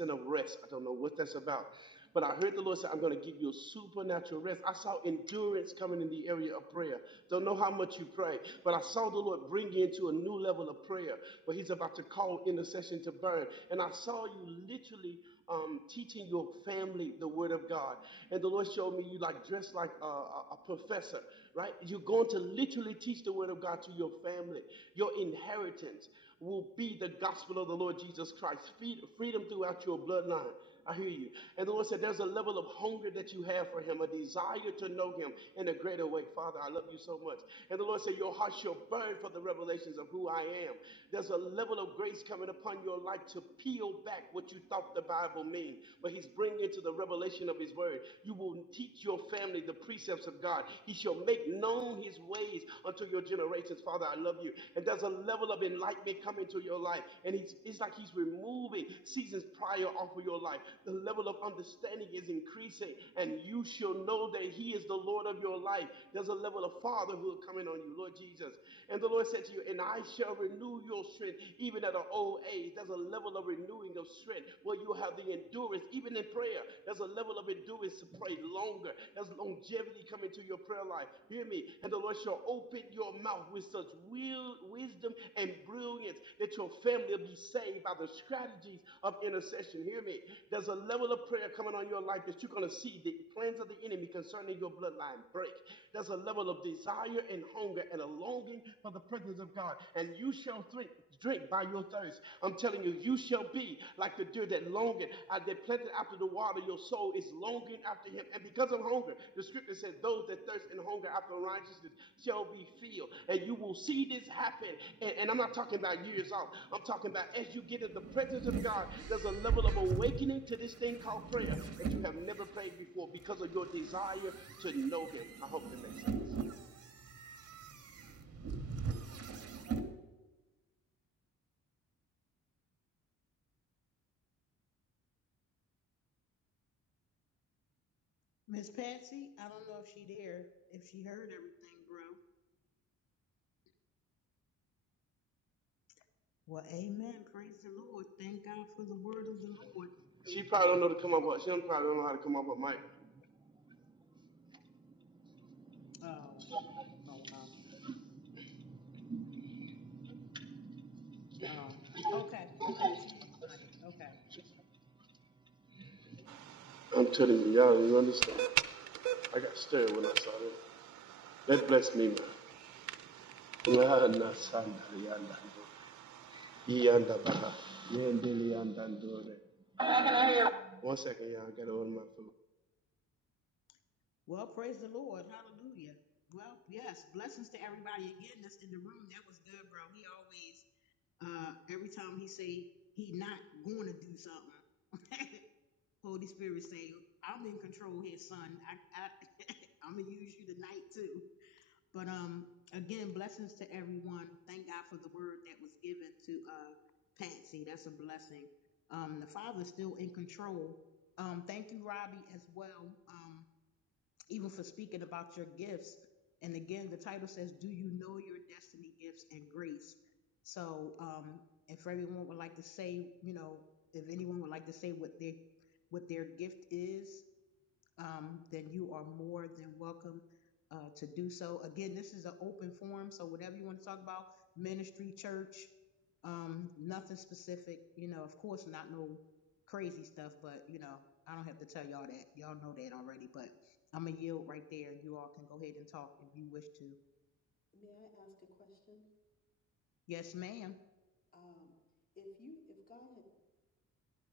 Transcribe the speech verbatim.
of rest. I don't know what that's about. But I heard the Lord say, I'm going to give you a supernatural rest. I saw endurance coming in the area of prayer. Don't know how much you pray, but I saw the Lord bring you into a new level of prayer where he's about to call intercession to burn. And I saw you literally um, teaching your family the word of God. And the Lord showed me you like dressed like a, a, a professor, right? You're going to literally teach the word of God to your family. Your inheritance will be the gospel of the Lord Jesus Christ. Feed, freedom throughout your bloodline. I hear you. And the Lord said there's a level of hunger that you have for him, a desire to know him in a greater way. Father, I love you so much. And the Lord said your heart shall burn for the revelations of who I am. There's a level of grace coming upon your life to peel back what you thought the Bible mean, but he's bringing you to the revelation of his word. You will teach your family the precepts of God. He shall make known his ways unto your generations. Father, I love you. And there's a level of enlightenment coming to your life. And he's, it's like he's removing seasons prior off of your life. The level of understanding is increasing, and you shall know that he is the Lord of your life. There's a level of fatherhood coming on you, Lord Jesus. And the Lord said to you, and I shall renew your strength even at an old age. There's a level of renewing of strength where you have the endurance, even in prayer. There's a level of endurance to pray longer. There's longevity coming to your prayer life. Hear me. And the Lord shall open your mouth with such will, wisdom and brilliance that your family will be saved by the strategies of intercession. Hear me. There's a level of prayer coming on your life that you're going to see the plans of the enemy concerning your bloodline break. There's a level of desire and hunger and a longing for the presence of God. And you shall drink, drink by your thirst. I'm telling you, you shall be like the deer that longeth, uh, that planted after the water. Your soul is longing after him. And because of hunger, the scripture says, those that thirst and hunger after righteousness shall be filled. And you will see this happen. And, and I'm not talking about years off. I'm talking about as you get in the presence of God, there's a level of awakening to this thing called prayer that you have never prayed before because of your desire to know him. I hope that makes sense. Miss Patsy, I don't know if she'd hear, if she heard everything, bro. Well, amen. Praise the Lord. Thank God for the word of the Lord. She probably don't know to come up. She don't probably don't know how to come up with Mike. Oh, oh, no. Oh, okay, okay, okay. I'm telling you, y'all, you understand? I got stirred when I saw it. That blessed me, man. One second, y'all. I got to order my food. Well, praise the Lord. Hallelujah. Well, yes. Blessings to everybody again that's in the room. That was good, bro. He always, uh, every time he say he not going to do something, Holy Spirit say, I'm in control here, son. I, I, I'm going to use you tonight, too. But um, again, blessings to everyone. Thank God for the word that was given to uh, Patsy. That's a blessing. Um, the Father's still in control. Um, thank you, Robbie, as well, um, even for speaking about your gifts. And again, the title says, do you know your destiny, gifts, and grace? So um, if everyone would like to say, you know, if anyone would like to say what they what their gift is, um, then you are more than welcome uh, to do so. Again, this is an open forum, so whatever you want to talk about, ministry, church, um, nothing specific, you know, of course not no crazy stuff, but, you know, I don't have to tell y'all that. Y'all know that already, but I'm going to yield right there, and you all can go ahead and talk if you wish to. May I ask a question? Yes, ma'am. Um, if you, if God had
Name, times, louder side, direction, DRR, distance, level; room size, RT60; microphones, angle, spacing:
voice 1, 0.0-30.5 30.9-100.9 101.2-126.0 150.3-152.9 155.6-155.9 156.5-161.7 161.9-162.2 162.6-163.9 164.3-164.4 165.7-166.4 166.9-168.5 169.3-170.6 171.5-172.4 173.7-175.9 176.3-179.4 179.8-182.3, right 3 dB, 15° right, 10 dB, 0.6 m, -37 dB
sound 1, 117.6-122.7 123.3-129.9, right 5 dB, 55° right, 1.9 m, -40 dB
voice 2, 138.5-142.2 146.5-149.9 151.8-151.9 156.0-156.4 157.1-157.5 161.5-161.8 162.1-163.1 163.4-164.2 184.3-186.0 186.3-190.6 191.2-192.6 193.0-194.6 194.9-195.4 196.0-206.8 207.2-208.5 208.9-210.7 211.2-213.4 214.3-216.0 216.4-219.9 220.4-221.4 221.7-223.6 223.9-225.4 225.9-227.2 228.0-230.2 230.7-235.7 236.2-239.2 239.7-246.9 250.1-250.8, left 10 dB, 90° left, 12 dB, 0.9 m, -46 dB
sound 2, 166.3-178.2, right 13 dB, 70° right, 0.8 m, -42 dB
voice 3, 247.7-249.1 251.3-251.7 252.2-253.2, left 2 dB, 30° left, 2 dB, 3.7 m, -57 dB
16.5 x 11.5 x 5.3 m, 1.1 s
cardioid pair, 90°, 30 cm